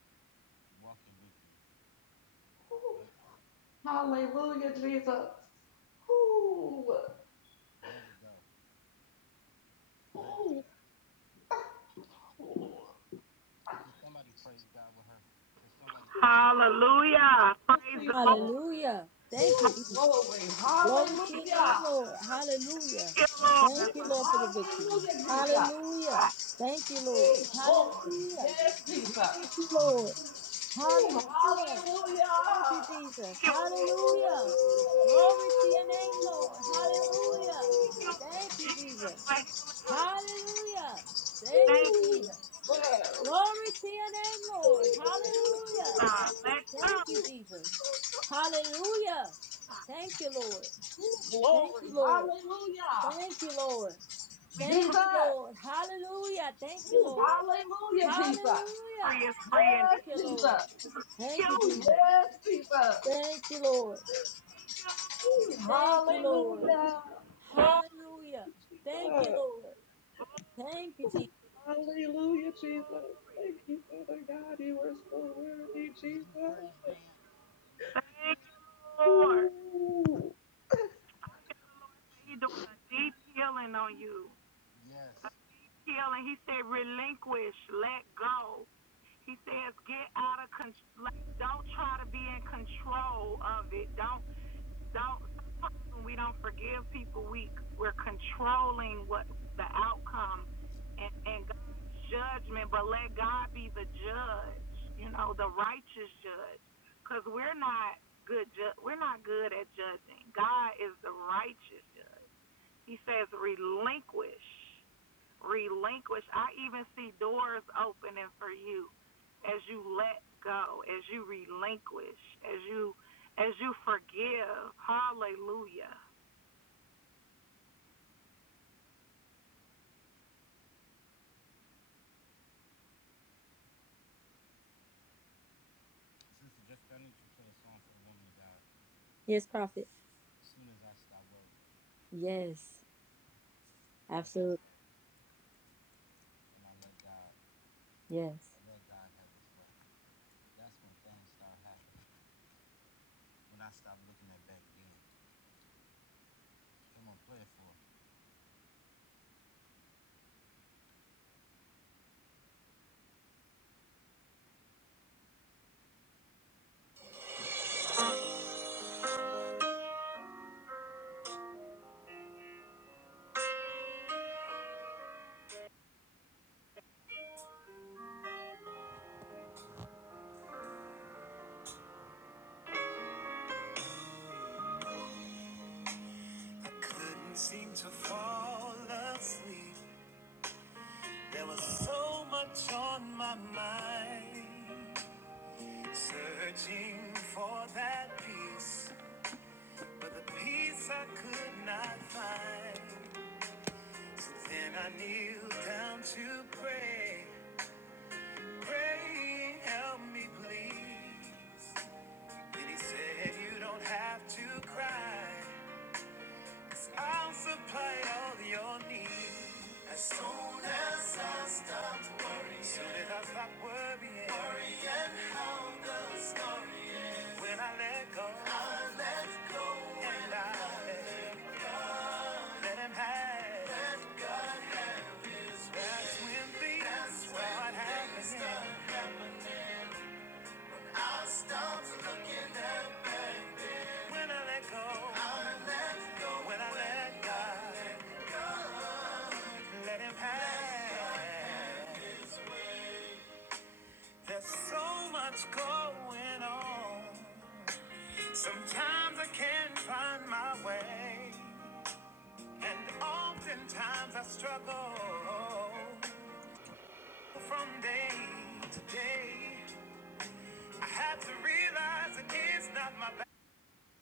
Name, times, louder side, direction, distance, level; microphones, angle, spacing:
voice 1, 0.7-1.6 3.0-3.5 7.8-8.5 10.1-10.8 11.9-12.0 13.8-15.3 15.6-16.4 76.0-77.2 77.6-78.6 81.6-81.7 82.1-82.4 84.7-85.4 100.7-100.8 136.3-138.6 140.4-141.8 144.1-144.8 146.2-147.7 148.6-150.1 150.4-152.2 152.5-152.6 153.5-155.0 156.9-157.8 266.6-267.0, left 3 dB, 70° left, 7.7 m, -57 dB
voice 2, 2.7-3.0 3.8-5.4 6.1-7.2 7.8-7.9 10.1-10.6 11.5-12.9 13.7-13.8 16.1-16.2 18.0-18.4 19.3-25.7 26.0-29.9 30.4-40.6 40.9-43.4 43.7-43.8 44.2-46.4 46.8-49.0 49.7-53.8 54.1-55.3 56.8-58.7 59.5-60.9 61.2-63.8 64.1-67.2 68.9-69.4 71.0-71.3 71.6-76.5 76.8-76.9 77.8-78.0 79.1-80.3 80.7-81.0 82.5-82.7, left 10 dB, 90° left, 0.3 m, -30 dB
voice 3, 16.1-18.5 21.5-21.8 22.3-22.4 23.2-24.8 25.2-25.5 26.1-26.3 27.2-27.3 27.7-28.1 29.2-29.9 32.1-32.2 32.9-33.6 33.8-33.9 37.3-40.0 41.7-41.9 42.7-42.9 46.0-47.0 49.7-49.9 53.4-53.5 54.6-54.9 57.2-57.4 59.0-59.9 60.9-61.0 61.3-61.6 64.8-65.3 65.7-66.3 66.6-66.8 67.5-67.8 70.2-70.4 72.6-73.6 74.4-76.0 78.1-78.3 78.8-79.5 81.7-81.8 82.3-84.3 85.9-88.6 89.3-91.1 91.4-94.2 94.9-95.2 95.6-97.5 97.8-99.2 99.6-100.5 101.0-101.5 102.0-104.6 105.0-106.6 107.0-108.0 108.3-112.3 112.9-114.8 115.4-118.9 119.4-126.1, right 6 dB, 80° right, 0.9 m, -33 dB
voice 4, 18.1-19.7 20.8-23.1 23.6-26.3 26.6-28.5 29.3-30.1 30.8-31.8 32.5-34.5 35.0-37.7 38.2-39.2 39.9-41.0 41.4-42.2 43.2-46.0 46.7-47.6 48.3-49.3 49.9-50.7 51.5-52.3 53.0-54.0 54.6-57.2 58.0-59.2 60.1-60.6 61.2-62.0 63.1-64.0 65.7-66.7 67.4-67.9 68.2-68.5 68.8-69.7 70.6-71.3 139.3-139.9 142.1-142.7 144.1-144.6 148.1-148.4 167.0-175.7 177.1-273.2, right 2 dB, 10° right, 0.4 m, -39 dB
sound 1, 91.1-105.5, right 1 dB, 60° right, 1.6 m, -44 dB
head